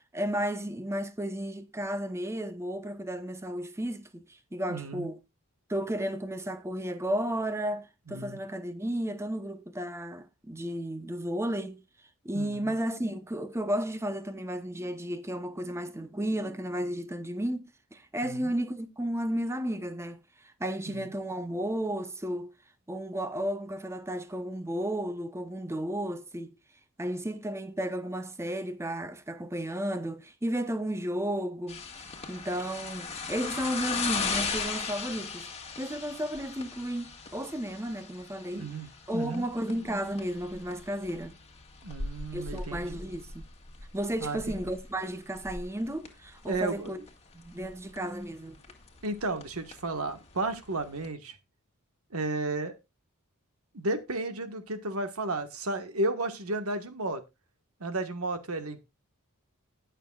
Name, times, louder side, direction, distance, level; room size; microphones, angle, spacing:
voice 1, 0.1-4.2 4.5-5.2 5.7-11.8 12.2-20.2 20.6-22.5 22.9-26.5 27.0-31.8 32.3-35.5 35.8-38.7 39.1-41.4 42.3-43.5 43.9-47.0 47.3-48.6, right 1 dB, 15° right, 0.9 m, -33 dB
voice 2, 4.7-5.1 8.1-8.4 12.3-12.7 18.2-18.5 20.9-21.1 38.5-39.4 41.8-43.0 44.2-44.6 46.5-46.9 49.0-51.4 52.1-52.7 53.7-57.2 57.8-58.8, right 2 dB, 75° right, 1.5 m, -33 dB
sound 1, 31.7-51.1, left 5 dB, 30° left, 2.0 m, -39 dB
19.5 x 6.7 x 2.4 m
head